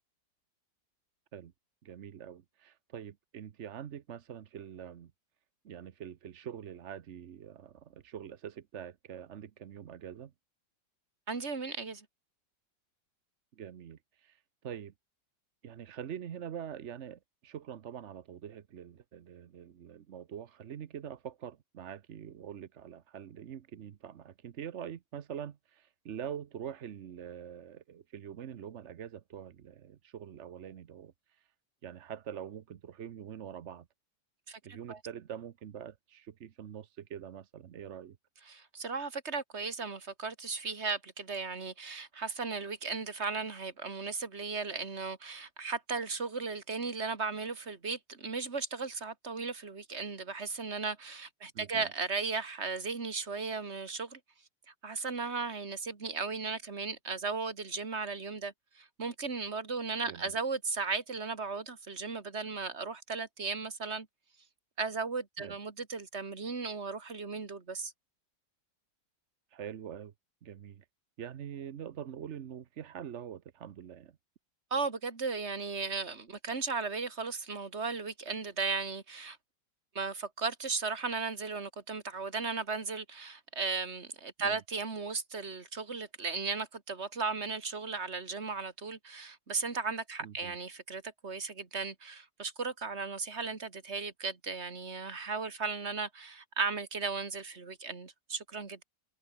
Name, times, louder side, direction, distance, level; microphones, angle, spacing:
voice 1, 1.8-5.1 5.6-10.3 13.5-14.9 15.6-31.5 31.8-33.9 34.6-38.2 51.5-51.9 60.1-60.3 65.4-65.6 69.5-70.1 70.4-70.9 71.2-74.2 84.4-84.6 90.2-90.5, right 9 dB, 50° right, 0.9 m, -44 dB
voice 2, 11.3-12.1 34.5-34.6 34.9-35.0 38.5-54.2 54.8-64.1 64.8-67.9 74.7-79.4 79.9-98.8, right 4 dB, 35° right, 2.4 m, -36 dB
omnidirectional pair, 2.0 m